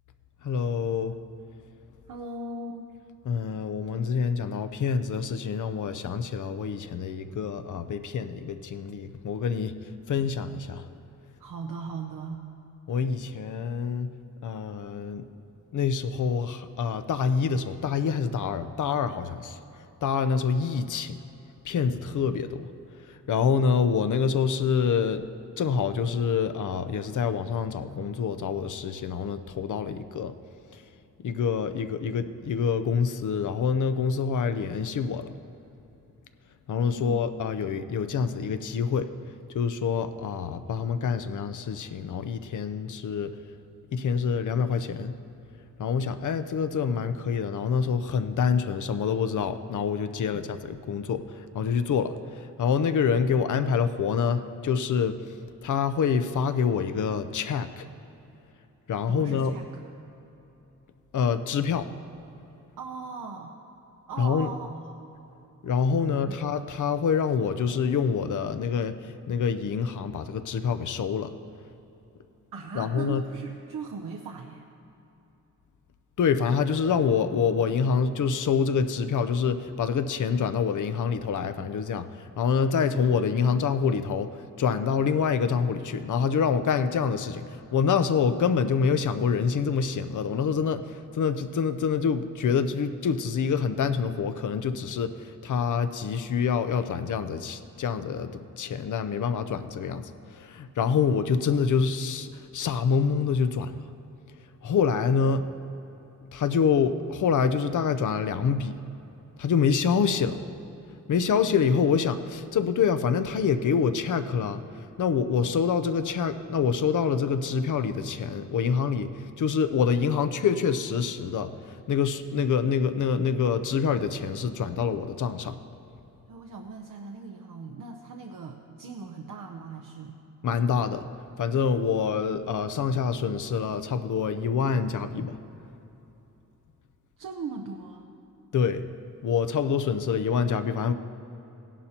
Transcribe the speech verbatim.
Hello，Hello，嗯，我们之前讲到骗子的事情，让我想起了我以前的一个呃被骗的一个经历，我跟你分享一下。好的好的。我以前呃那时候呃大一的时候，大一还是大二？大二好像是，大二那时候疫情，骗子特别多。然后呢，我那个时候是正好就是啊、呃也是在网上找工作，找我的实习，然后呢投到了一个一个一个一个一个公司，然后那个公司后来联系我了，然后说啊、呃有有这样子一个机会，就是说啊、呃帮他们干什么样的事情，然后一天是一天是两百块钱，然后我想哎这个这个蛮可以的，然后那时候很单纯，什么都不知道，然后我就接了这样子一个工作，然后就去做了，然后那个人给我安排了活呢，就是他会发给我一个 check，然后呢呃支票，哦然后哦然后呢，他他会让我就是用我的那个那个银行把这个支票给收了，然啊，后呢，那不是这很违法耶？对，反正他就是让我我我银行就收这个支票，就是把这个钱转到我的银行里头来，反正就是这样。然后呢，再从我的银行账户里头转到另外一个账户里去，然后他就让我干这样的事情。我那时候根本就没有想过人心这么险恶的，我那时候真的真的真的真的就觉得就就只是一个很单纯的活，可能就只是他急需要要转这样子这样子的钱，但没办法转这个样子。然后我就真的就是傻懵懵的就转了。后来呢，他就后来就是大概转了两笔，他就没消息了。没消息了以后，我想这不对啊，反正他也给我 check 了，那我我收到这个 check，那我收到了这个支票里的钱，我银行里就是我的银行确确实实的那个那个那个那个那个支票里的钱是转到了我的账上，哎，我想问一下，他那个银行里，那他那个金额很大吗？还是？蛮大的，反正我呃上下损失了差不多一万加币吧。这么多？对，我差不多损失了一万加币，反正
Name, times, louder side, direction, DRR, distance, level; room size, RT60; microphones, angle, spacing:
voice 1, 0.4-1.1 3.3-9.7 10.1-10.9 12.9-14.1 14.4-15.2 15.7-19.6 20.0-21.1 21.6-22.7 23.3-25.3 25.6-30.3 31.2-35.3 36.7-39.1 39.5-43.4 43.9-45.1 45.8-52.1 52.6-55.2 55.6-57.9 58.9-59.5 61.1-61.9 64.2-64.5 65.6-71.3 72.8-73.2 76.2-82.1 82.4-84.3 84.6-87.4 87.7-90.8 91.1-98.3 98.6-100.0 100.3-103.8 104.6-105.5 106.3-108.8 109.4-110.4 111.1-114.6 115.0-121.5 121.9-125.6 130.4-131.0 131.4-135.4 138.5-138.9 139.2-140.9, left 6 dB, 70° left, 10 dB, 0.6 m, -26 dB
voice 2, 2.1-2.9 11.4-12.4 36.9-37.2 50.3-50.5 59.1-59.8 62.8-63.5 64.1-64.9 66.0-66.4 72.5-74.7 126.3-130.2 137.2-138.1, right 4 dB, 80° right, 2 dB, 0.7 m, -38 dB
16.0 x 11.0 x 2.9 m, 3.0 s
cardioid pair, 85°, 31 cm